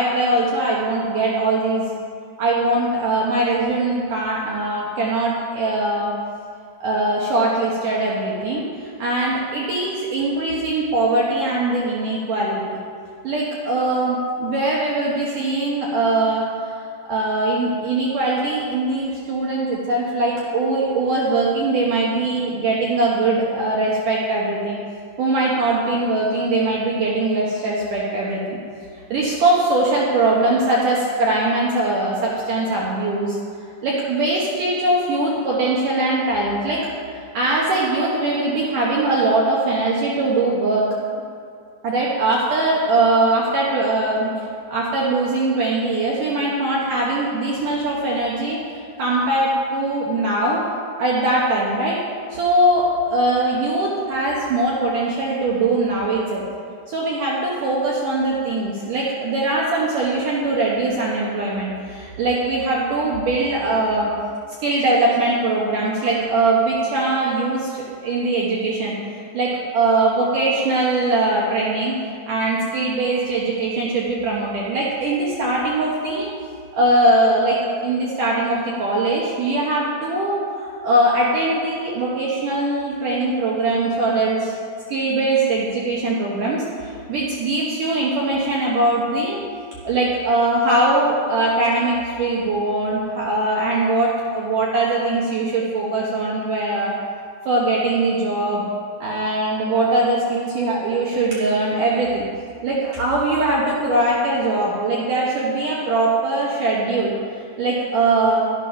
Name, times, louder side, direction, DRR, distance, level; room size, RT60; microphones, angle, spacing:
voice 1, 0.0-1.8 2.4-6.1 6.8-12.8 13.2-16.8 17.1-24.8 25.2-28.6 29.1-33.4 33.8-36.8 37.1-40.8 41.8-44.3 44.7-48.6 49.0-50.6 51.0-52.0 52.3-56.5 56.9-64.1 64.6-69.0 69.3-71.9 72.3-76.3 76.7-84.5 84.9-89.4 89.8-96.9 97.5-98.7 99.0-102.2 102.6-107.1 107.6-108.4, right 2 dB, 65° right, -5 dB, 2.3 m, -21 dB
12.0 x 9.7 x 5.8 m, 2.3 s
omnidirectional pair, 5.0 m